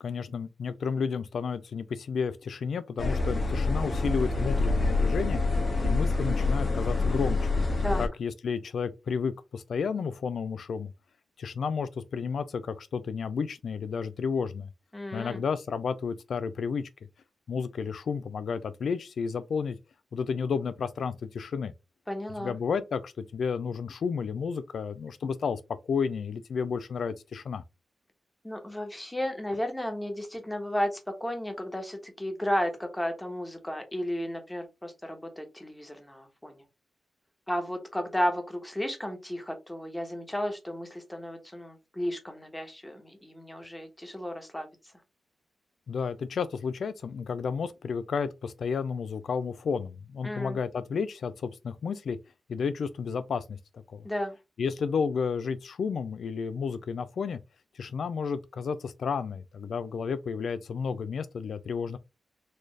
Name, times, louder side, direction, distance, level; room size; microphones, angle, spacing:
voice 1, 0.0-10.9 11.4-14.7 15.1-16.9 17.5-19.8 20.1-21.7 22.4-27.6 45.9-52.2 52.5-53.6 53.9-54.1 54.6-57.4 57.7-62.0, left 6 dB, 80° left, 0.3 m, -32 dB
sound 1, 3.0-8.1, left 3 dB, 40° left, 1.3 m, -26 dB
voice 2, 14.9-15.4 22.1-22.5 28.4-36.6 37.5-44.7 50.2-50.6 54.0-54.4, equal, 10° left, 1.1 m, -33 dB
4.2 x 2.4 x 3.2 m
wide cardioid pair, 95°, 0 cm